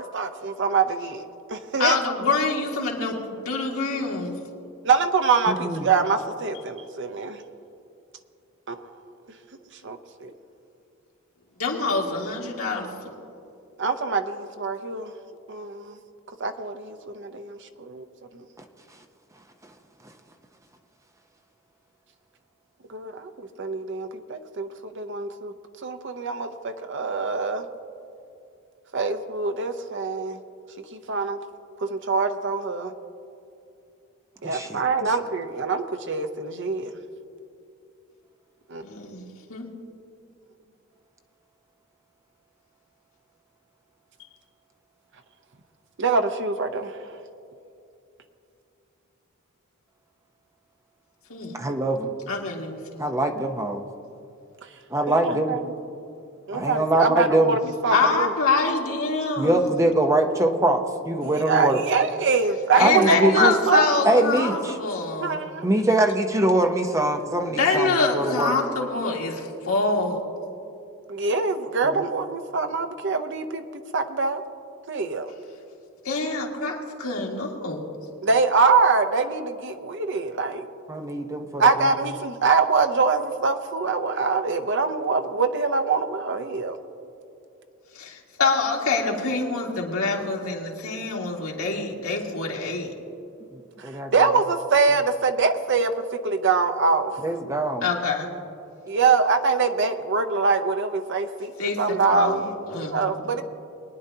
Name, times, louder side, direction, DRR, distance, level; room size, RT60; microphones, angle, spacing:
voice 1, 0.0-2.0 4.8-7.4 8.7-8.8 9.8-10.3 13.8-15.1 15.5-16.0 16.4-18.0 18.3-18.4 22.9-25.5 25.8-27.6 28.9-30.4 30.9-31.4 31.8-32.9 34.4-36.9 38.7-38.8 46.0-47.0 55.1-55.7 56.5-58.3 61.2-63.9 64.1-64.3 65.2-65.7 71.1-73.6 73.9-74.4 74.9-75.3 78.2-80.7 81.6-86.8 94.1-95.9 96.2-97.2 98.9-101.5 101.8-102.4 102.7-103.4, right 4 dB, 60° right, 7 dB, 0.7 m, -24 dB
voice 2, 1.8-4.3 11.6-12.9 38.8-39.7 51.3-51.6 52.3-53.1 57.9-59.7 62.8-65.5 67.5-70.2 76.0-77.8 87.9-92.9 97.8-98.3 101.6-103.2, left 3 dB, 80° left, -2 dB, 2.0 m, -25 dB
voice 3, 5.5-5.9 34.4-34.8 51.6-52.1 53.0-53.8 54.9-55.6 56.5-57.6 59.4-61.8 62.8-63.6 64.0-64.8 65.6-68.6 71.8-72.0 80.9-81.9 93.5-94.3 97.2-97.9, right 1 dB, 15° right, 4 dB, 0.7 m, -23 dB
22.5 x 10.0 x 2.8 m, 2.7 s
head